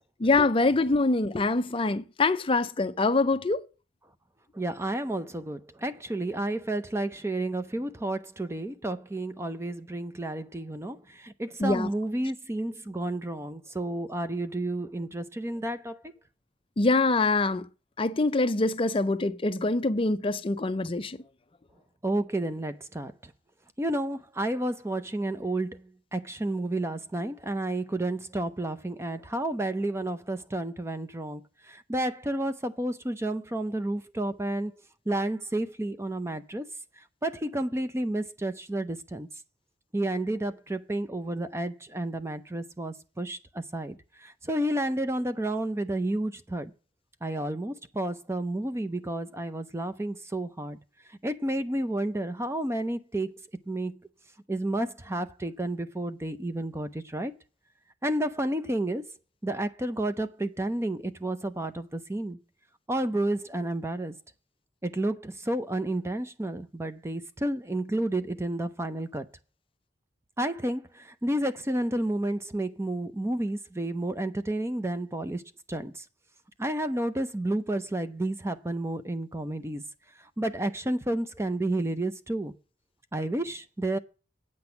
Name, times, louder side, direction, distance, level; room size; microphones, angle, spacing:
voice 1, 0.2-3.7 11.6-11.9 16.8-17.7 18.0-21.2, left 3 dB, 30° left, 0.5 m, -24 dB
voice 2, 4.5-16.0 22.0-23.3 23.8-31.4 31.7-34.7 35.1-36.7 37.2-39.3 39.9-46.7 47.2-50.8 51.2-54.0 54.5-57.3 58.0-59.1 59.4-62.4 62.9-64.1 64.8-69.3 70.4-75.4 75.7-76.0 76.6-79.8 80.4-82.5 83.1-84.0, right 1 dB, 15° right, 0.6 m, -31 dB
8.7 x 6.1 x 6.9 m
head